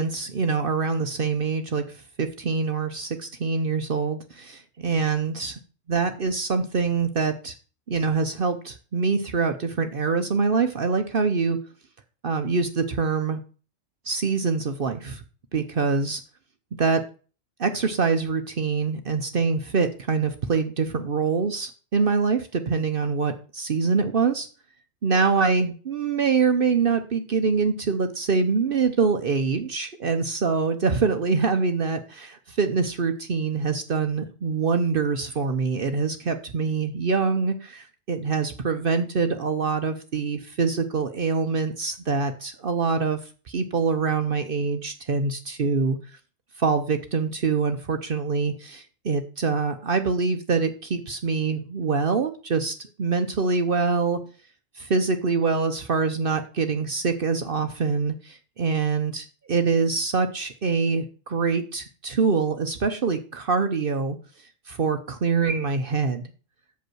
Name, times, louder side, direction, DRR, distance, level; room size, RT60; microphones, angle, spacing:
voice 1, 0.0-1.8 2.2-5.6 5.9-7.5 7.9-11.6 12.2-13.4 14.1-15.2 15.5-16.2 16.8-17.0 17.6-24.5 25.0-43.2 43.5-46.0 46.6-54.2 54.8-64.2 64.7-66.2, right 4 dB, 50° right, 8 dB, 0.9 m, -24 dB
7.9 x 5.3 x 6.2 m, 0.37 s
omnidirectional pair, 1.4 m